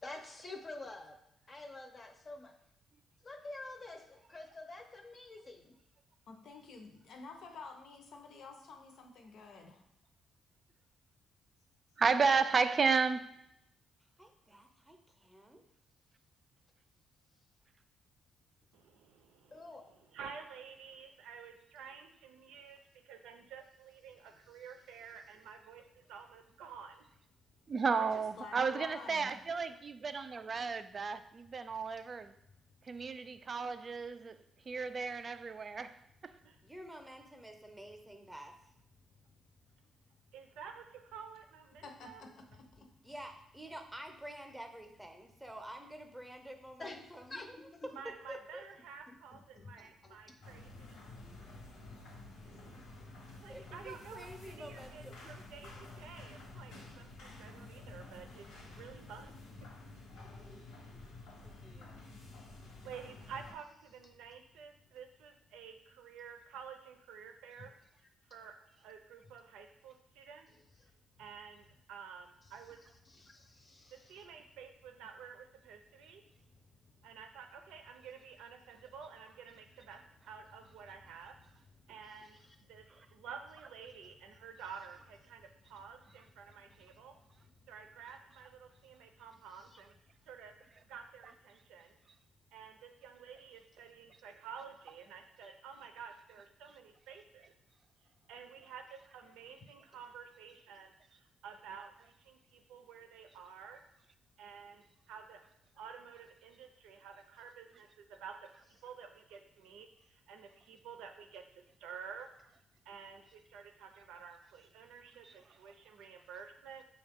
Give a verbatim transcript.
That's super love. I love that so much. Look at all this, Crystal. That's amazing. Well, thank you. Enough about me. Somebody else tell me something good. Hi, Beth. Hi, Kim. Hi, Beth. Hi, Kim. Ooh. Hi, ladies. I was trying to mute because I'm just leaving a career fair and my voice is almost gone. No, I was going to say, I feel like you've been on the road, Beth. You've been all over community colleges, here, there, and everywhere. Your momentum is amazing, Beth. Is that what you call it, momentum? Yeah, you know, I brand everything, so I'm going to brand it momentum. my, my better half calls it my, my crazy. Like, I don't know crazy momentum. It's from day to day. It's like something I don't either, but it's really fun. Ladies, I talked to the nicest. This was a career, college and career fair for a group of high school students, and um, I was, the C M A space was not where it was supposed to be, and I thought, okay, I'm going to be unoffendable, and I'm going to make the best out of what I have, and this lovely lady and her daughter had kind of paused in front of my table, so I grabbed my little C M A pom-poms and sort of got their attention. And this young lady is studying psychology, and I said, oh my gosh, there are so many spaces. And we had this amazing conversation about reaching people where they are and how the automotive industry, how the car business is about the people that we get to meet and the people that we get to serve. And we started talking about our employee ownership and tuition reimbursement.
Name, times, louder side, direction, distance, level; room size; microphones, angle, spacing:
voice 1, 0.0-1.2 1.5-2.5 3.2-5.7 19.5-19.8 24.3-24.7 28.8-29.4 39.2-39.4 46.8-47.5 49.1-50.8 51.2-51.4 60.4-61.6 67.6-67.7 69.2-69.3 70.8-70.9 72.4-74.3 76.2-77.2 81.7-83.2 86.4-87.7 89.5-89.8 95.4-95.5, left 2 dB, 35° left, 0.6 m, -51 dB
voice 2, 6.3-9.9 27.9-29.5 41.8-43.2, left 4 dB, 70° left, 0.7 m, -51 dB
voice 3, 12.0-13.3 27.7-32.3 32.9-34.4 34.7-36.0 115.2-115.3, right 5 dB, 40° right, 0.3 m, -32 dB
voice 4, 14.2-15.6 36.6-38.5 43.0-47.6 48.3-48.6 53.5-55.3 61.4-62.0, right 1 dB, 5° right, 0.7 m, -49 dB
voice 5, 18.7-27.0 36.4-36.6 40.3-42.2 47.9-51.0 53.3-59.4 62.8-67.7 68.3-70.5 71.2-72.8 73.9-76.2 77.0-80.0 80.3-81.4 81.9-82.4 82.6-87.1 87.7-89.9 90.3-90.5 90.9-92.0 92.5-97.5 98.3-103.8 104.4-105.4 105.8-108.5 108.8-112.3 112.9-116.8, right 6 dB, 90° right, 0.6 m, -51 dB
sound 1, 50.4-63.5, left 2 dB, 85° left, 1.1 m, -51 dB
6.5 x 2.3 x 3.5 m
cardioid pair, 90°, 0 cm